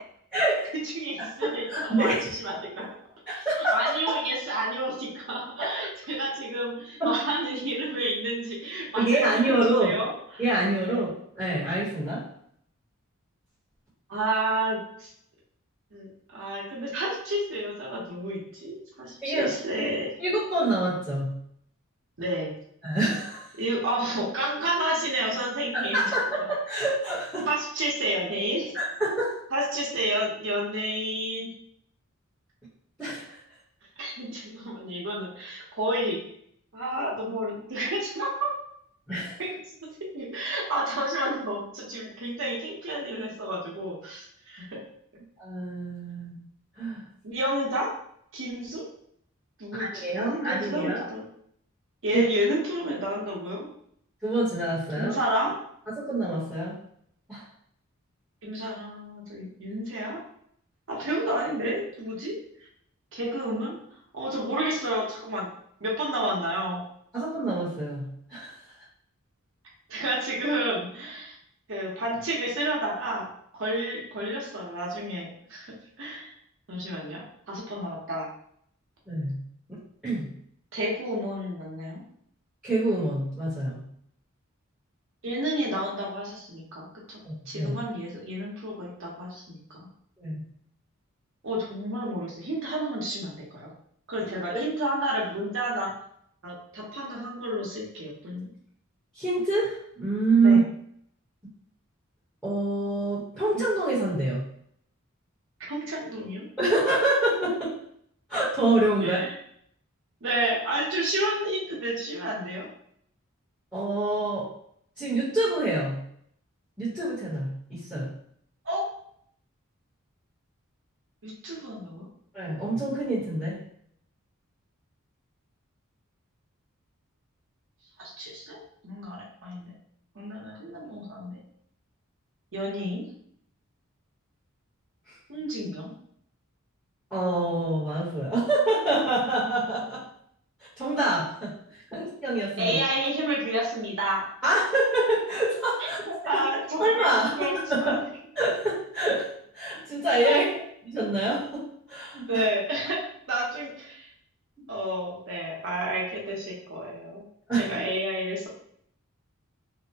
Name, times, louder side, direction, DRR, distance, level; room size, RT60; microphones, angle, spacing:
voice 1, 0.3-0.7 1.2-2.2 3.3-3.8 4.1-4.2 5.6-5.7 8.9-9.9 10.4-12.3 19.2-19.9 20.2-21.3 22.8-23.5 25.7-27.5 28.7-29.3 33.0-33.4 39.1-39.3 45.4-46.4 46.8-47.1 49.8-51.1 52.1-52.2 54.2-55.2 55.9-56.8 57.3-57.4 67.1-68.5 79.1-79.4 79.7-80.3 82.6-83.8 87.2-87.7 90.2-90.4 94.5-94.6 99.1-100.6 102.4-104.5 106.6-107.7 108.3-109.2 113.7-114.5 115.0-116.0 116.8-118.1 122.3-123.6 137.1-140.0 140.8-141.5 141.9-142.8 144.4-146.4 146.8-147.9 148.3-149.3 149.5-150.4 150.9-152.4 157.5-157.9, right 2 dB, 5° right, -11 dB, 0.9 m, -26 dB
voice 2, 0.9-2.9 3.7-10.4 10.8-10.9 14.1-15.1 15.9-20.1 22.2-22.5 23.6-26.0 27.5-28.7 29.5-31.5 34.0-36.2 36.7-38.5 39.4-39.5 40.1-44.8 47.2-47.9 48.3-48.9 49.6-51.2 52.0-53.7 55.0-55.6 58.4-60.2 60.9-62.4 63.1-63.8 64.1-65.5 65.8-66.8 69.9-71.3 71.7-73.3 73.5-76.3 76.7-77.2 77.5-78.3 80.7-82.0 85.2-87.2 87.5-89.9 91.4-93.7 94.1-95.9 96.4-98.5 100.4-100.6 105.6-106.5 109.0-109.3 110.2-112.7 118.6-118.9 121.2-122.1 128.0-129.7 130.1-131.4 132.5-133.0 135.3-135.9 142.6-144.2 145.8-147.1 147.4-147.5 147.8-148.0 150.2-150.6 152.3-154.1 154.7-157.2 157.6-158.5, right 1 dB, 60° right, -3 dB, 0.8 m, -30 dB
2.7 x 2.0 x 2.8 m, 0.67 s
head